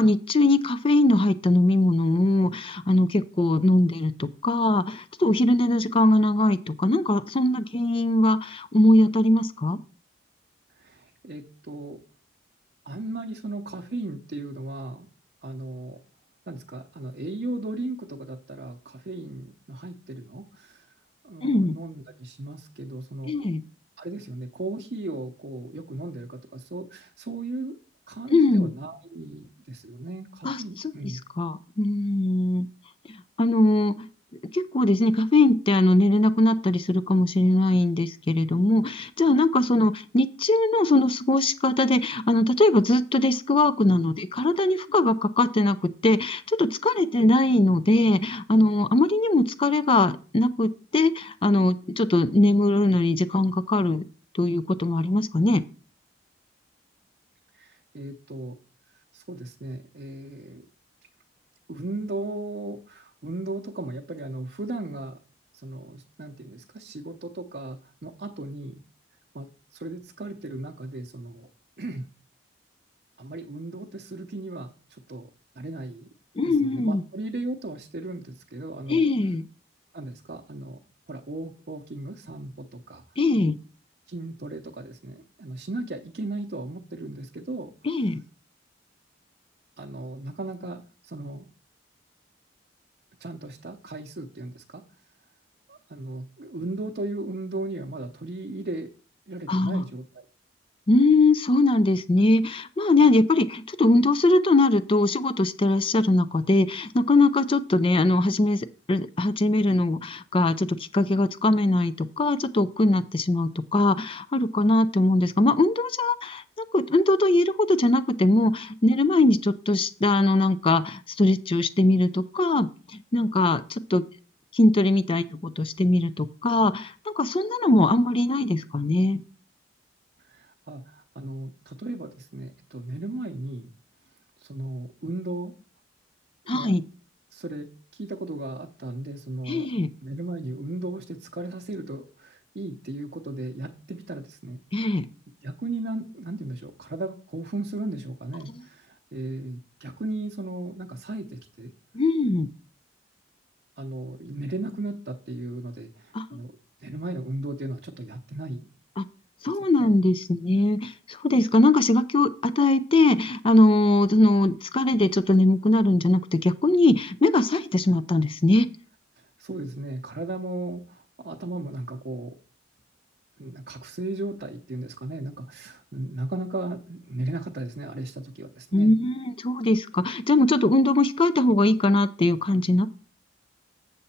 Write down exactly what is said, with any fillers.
日中にカフェインの入った飲み物を、あの、結構飲んでるとか、ちょっとお昼寝の時間が長いとか、なんかそんな原因は思い当たりますか？えっと、あんまりそのカフェインっていうのは、あの、なんですか、あの栄養ドリンクとかだったらカフェインの入ってるの、あの、うん。飲んだりしますけど、その、ええ。あれですよね、コーヒーをこうよく飲んでるかとか、そう、そういう感じではうん。ないですよね。カあ、フェイン、そうですうん。か。うーん。あの、結構ですね、カフェインってあの寝れなくなったりするかもしれないんですけれども、じゃあなんかその日中のその過ごし方で、あの例えばずっとデスクワークなので、体に負荷がかかってなくて、ちょっと疲れてないので、あの、あまりにも疲れがなくって、あの、ちょっと眠るのに時間かかるということもありますかね？えっと、そうですね、えー運動運動とかもやっぱりあの普段がそのなんていうんですか、仕事とかの後に、まあ、それで疲れてる中でそのあんまり運動ってする気にはちょっとなれないうんですよね。まあ、うん。取り入れようとはしてるんですけど、あえのえ。なんですか、あのほらウォーウォーキング散歩とかええ。筋トレとかですね、あのしなきゃいけないとは思ってるんですけど、ええ。あのなかなかそのちゃんとした回数っていうんですか、あの運動という運動にはまだ取り入れられてないああ。状態。うーん、そうなんですね。まあね、やっぱりちょっと運動するとなると、お仕事してらっしゃる中で、なかなかちょっとね、あの、始める始めるのがちょっときっかけがつかめないとか、ちょっと億劫になってしまうとか、あるかなって思うんですが、まあ、運動じゃなく運動と言えるほどじゃなくても、寝る前にちょっとした、あの、なんか、ストレッチをしてみるとか、なんか、ちょっと筋トレみたいなことをしてみるとか、なんかそんなのもあんまりないですかね？あ、あの例えばですね、えっと、寝る前にその運動、まあ、はい。それ聞いたことがあったんで、そえのえ、寝る前に運動をして疲れさせるといいっていうことでやってみたらですね、ええ。逆になん、なんて言うんでしょう、体が興奮するんでしょうかね。えー逆にそのなんか冴えてきて、うん。あの寝れなくなったっていうので、あ、あの寝る前の運動っていうのはちょっとやってないあ、そうなですね。んですね。そうですか。なんか刺激を与えて、あの、その、疲れでちょっと眠くなるんじゃなくて、逆に目が冴えてしまったんですね。そうですね、体も頭もなんかこう、な覚醒状態っていうんですかね、なんか、なかなか寝れなかったですね、あれした時はですうーね。ん、そうですか。じゃあもうちょっと運動も控えた方がいいかなっていう感じな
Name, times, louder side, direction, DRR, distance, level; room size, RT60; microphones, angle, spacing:
voice 1, 0.0-9.8 21.4-21.8 23.3-23.6 28.3-28.7 30.4-30.6 30.8-32.7 33.4-34.0 34.5-54.0 54.3-55.6 76.4-77.0 78.9-79.4 83.2-83.6 87.8-88.2 99.5-99.8 100.9-124.0 124.5-129.2 136.5-136.8 139.5-139.9 144.7-145.1 151.9-152.5 156.1-156.4 159.0-159.1 159.4-168.7 178.7-182.9, left 2 dB, 30° left, 15 dB, 0.4 m, -21 dB
voice 2, 10.8-12.0 12.9-15.1 15.4-16.0 16.5-20.9 21.2-23.5 24.0-27.8 28.1-31.2 57.5-58.6 59.1-60.6 61.7-65.2 65.6-68.8 69.3-69.5 69.7-71.5 71.8-72.1 73.2-74.7 75.1-75.3 75.6-76.1 76.5-79.0 79.9-80.8 81.1-83.0 84.1-87.7 89.8-91.5 93.2-94.8 95.7-98.9 99.3-100.2 130.3-133.7 134.4-135.5 136.4-136.8 137.3-139.7 140.0-144.9 145.4-151.7 153.8-156.5 156.8-158.6 159.8-160.0 169.4-172.3 173.4-178.9, right 2 dB, 55° right, 0 dB, 0.7 m, -36 dB
7.6 x 6.9 x 4.2 m, 0.39 s
head